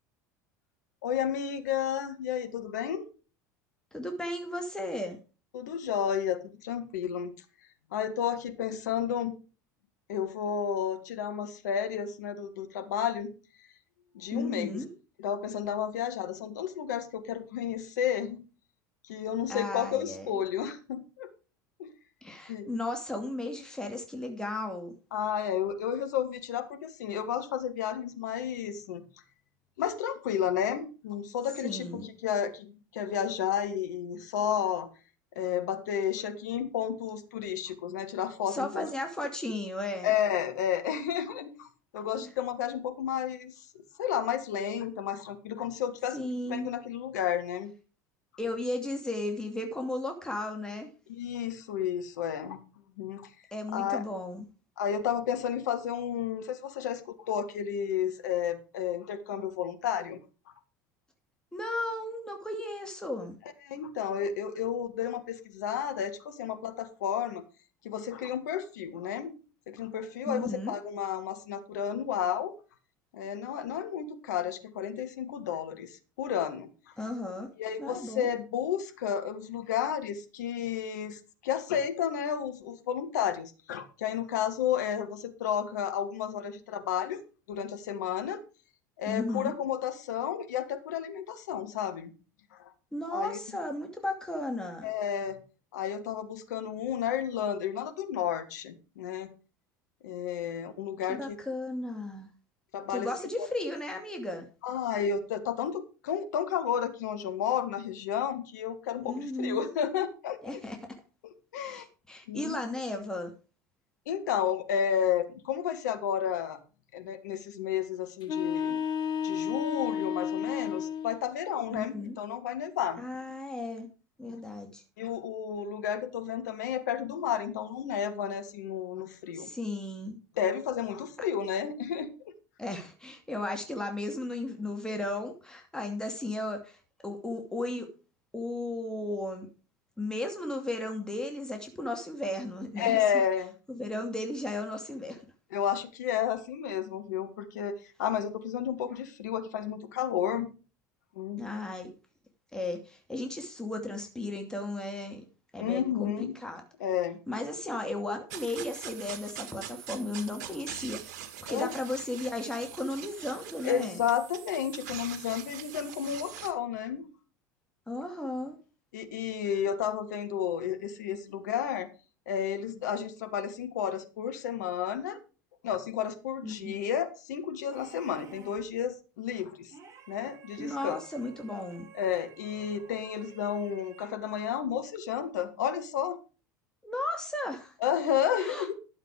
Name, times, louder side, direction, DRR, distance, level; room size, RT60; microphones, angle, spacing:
voice 1, 1.0-3.1 5.5-7.3 7.9-9.4 10.1-13.3 14.1-14.8 15.2-18.4 19.1-21.3 21.8-21.9 22.5-22.7 25.1-29.0 29.8-34.9 35.3-38.9 40.0-41.7 41.9-47.7 51.1-52.6 53.0-53.3 53.7-54.0 54.8-60.2 63.7-67.4 67.8-69.3 69.7-72.5 73.1-76.7 77.6-87.2 87.5-88.4 89.0-92.1 92.5-92.7 93.1-93.4 94.8-95.4 95.7-99.3 100.0-101.4 102.7-103.1 103.4-103.5 104.6-110.6 111.2-111.8 112.3-112.6 114.0-116.6 116.9-118.8 119.2-123.0 124.3-124.4 125.0-129.5 130.3-132.1 142.8-143.5 145.5-150.5 151.1-151.6 155.6-156.3 156.8-157.2 161.5-161.8 163.6-167.1 168.9-171.9 172.3-175.2 175.6-179.7 180.1-181.0 181.9-186.2 187.8-188.7, left 9 dB, 70° left, 8 dB, 1.7 m, -32 dB
voice 2, 3.9-5.2 14.3-14.9 19.5-20.4 22.2-24.9 31.6-32.1 38.5-40.1 42.2-42.3 46.1-46.7 48.4-50.9 53.5-54.4 61.5-63.4 70.3-70.8 77.0-77.5 77.8-78.3 89.0-89.5 92.9-94.9 101.1-102.3 102.9-104.5 109.0-109.7 110.4-110.8 111.5-113.3 121.7-122.2 123.0-123.9 124.2-124.8 129.3-130.2 132.6-137.9 138.3-139.5 140.0-143.0 143.7-145.2 151.4-151.9 152.5-155.2 155.5-156.6 157.3-164.0 167.9-168.6 176.4-176.8 180.6-181.8 186.8-187.7 188.4-188.7, left 2 dB, 5° left, 3 dB, 2.6 m, -35 dB
sound 1, 118.2-121.2, left 8 dB, 45° left, 1.8 m, -31 dB
sound 2, 158.3-166.5, right 10 dB, 65° right, 1.8 m, -43 dB
sound 3, 177.7-178.8 179.7-184.3, right 5 dB, 30° right, 5.4 m, -53 dB
12.0 x 7.5 x 4.9 m, 0.34 s
hypercardioid pair, 75°, 10 cm